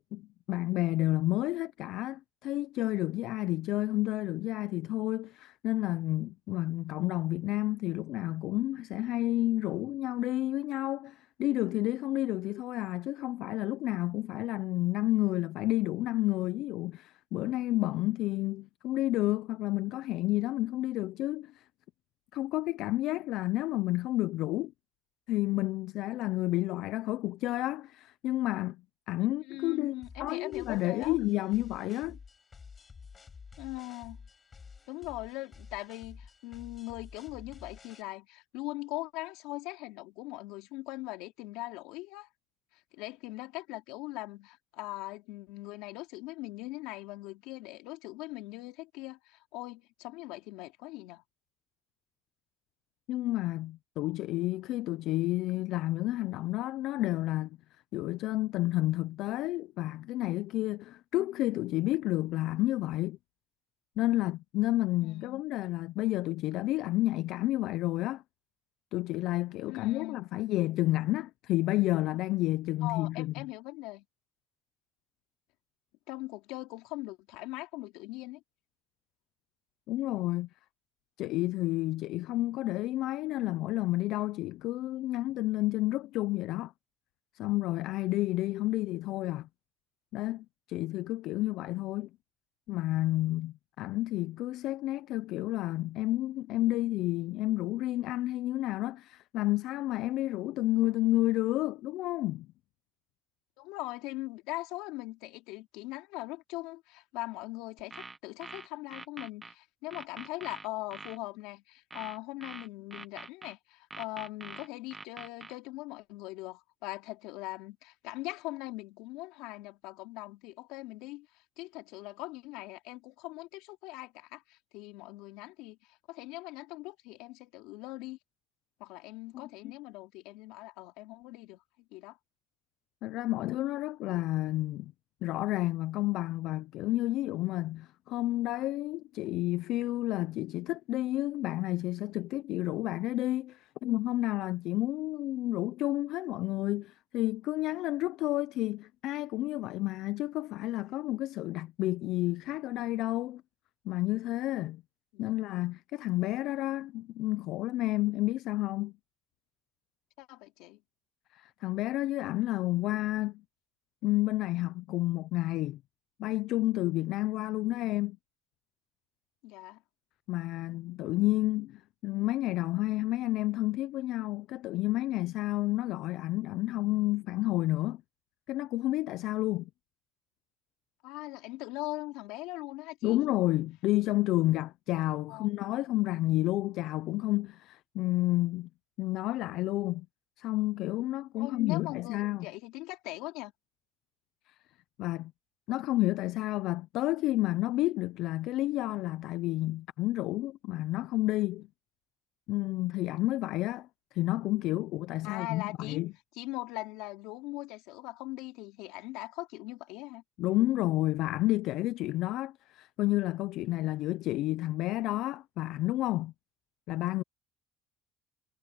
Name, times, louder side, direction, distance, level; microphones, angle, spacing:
voice 1, 0.1-21.6 22.3-24.7 25.3-32.2 53.1-57.6 57.9-63.2 64.0-68.2 68.9-73.5 79.9-80.5 81.2-86.7 87.3-89.5 90.1-92.1 92.7-102.5 133.0-134.9 135.2-153.4 153.9-154.8 155.2-158.9 161.3-163.4 164.0-165.8 166.2-168.2 170.3-178.0 178.5-179.7 183.0-188.7 189.0-190.1 190.4-192.5 195.0-195.3 195.7-201.7 202.5-206.1 210.4-216.3 216.9-217.2, left 17 dB, 55° left, 0.4 m, -30 dB
voice 2, 29.5-31.2 33.6-34.2 34.9-42.3 42.9-51.2 65.0-65.4 69.7-70.2 72.8-74.0 76.1-78.4 103.6-128.2 128.8-131.6 131.9-132.2 155.1-155.4 160.2-160.8 169.4-169.8 181.0-183.2 185.3-185.5 191.4-193.5 205.2-206.1 206.4-210.2, left 20 dB, 85° left, 3.7 m, -41 dB
sound 1, 30.0-38.0, left 5 dB, 20° left, 5.4 m, -51 dB
sound 2, 107.8-109.5 109.9-111.2 111.9-113.5 113.9-115.5, right 3 dB, 10° right, 0.6 m, -45 dB
cardioid pair, 175°, 0 cm